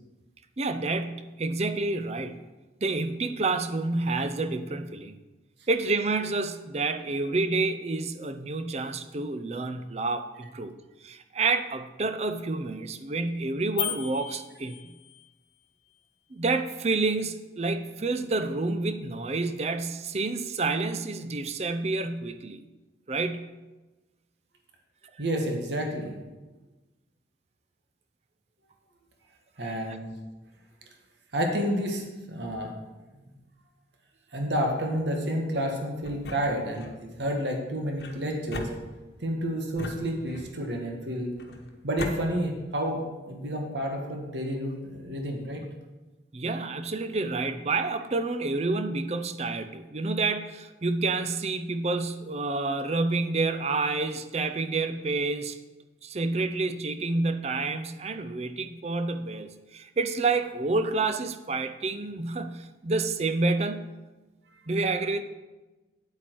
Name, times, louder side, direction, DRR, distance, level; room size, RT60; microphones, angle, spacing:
voice 1, 0.6-2.4 2.8-5.2 5.7-10.8 11.0-14.9 16.3-22.6 23.1-23.5 29.6-30.0 46.3-55.6 56.0-63.9 64.7-65.2, right 3 dB, 35° right, 10 dB, 0.5 m, -29 dB
sound 1, 13.8-15.3, left 13 dB, 40° left, 0.9 m, -35 dB
voice 2, 25.2-26.1 29.6-30.1 31.3-32.7 34.3-38.7 39.2-41.3 41.8-43.0 43.3-45.6, equal, 70° right, 2 dB, 1.4 m, -30 dB
sound 2, 36.0-37.0 38.0-39.3 39.8-40.6 41.4-42.2, left 2 dB, 65° left, 1.1 m, -39 dB
8.8 x 8.4 x 4.6 m, 1.2 s
head